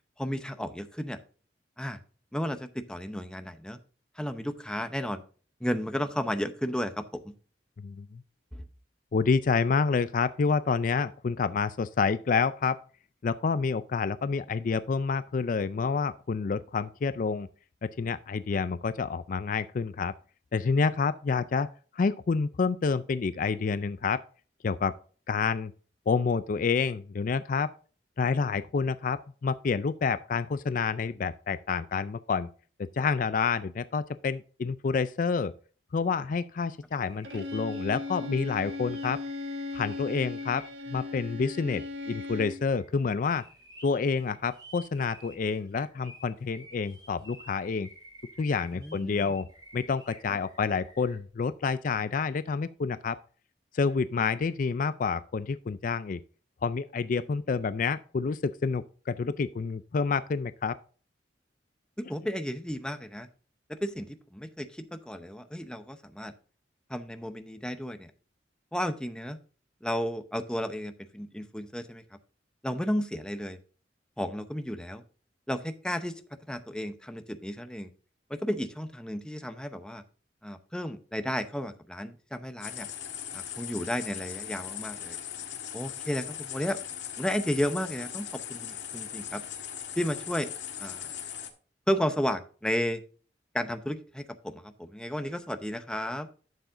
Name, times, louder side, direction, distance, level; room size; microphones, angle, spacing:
voice 1, 0.2-1.2 1.8-2.0 2.3-3.8 4.2-5.2 5.6-7.3 8.5-8.6 48.7-49.3 50.3-50.4 62.1-63.3 63.7-66.3 66.9-68.1 68.7-69.4 69.8-72.0 72.6-73.6 74.2-75.0 75.5-76.1 76.5-77.9 78.3-80.0 80.4-82.9 83.3-85.2 85.7-86.8 87.2-89.4 90.0-90.5 90.8-91.1 91.9-93.0 93.5-96.3, equal, 5° left, 0.7 m, -33 dB
voice 2, 7.8-8.2 9.1-12.8 13.2-17.5 17.8-20.1 20.5-24.2 24.6-25.0 25.3-25.7 26.1-27.7 28.2-32.5 32.8-35.5 35.9-39.2 39.7-43.5 43.8-47.9 48.4-53.2 53.7-56.2 56.6-60.8, left 5 dB, 50° left, 0.4 m, -28 dB
sound 1, 36.9-51.2, equal, 20° right, 4.4 m, -52 dB
Bowed string instrument, 37.2-42.7, left 3 dB, 80° right, 1.5 m, -37 dB
sound 2, 82.6-91.5, left 9 dB, 80° left, 1.5 m, -39 dB
11.0 x 7.0 x 2.6 m
head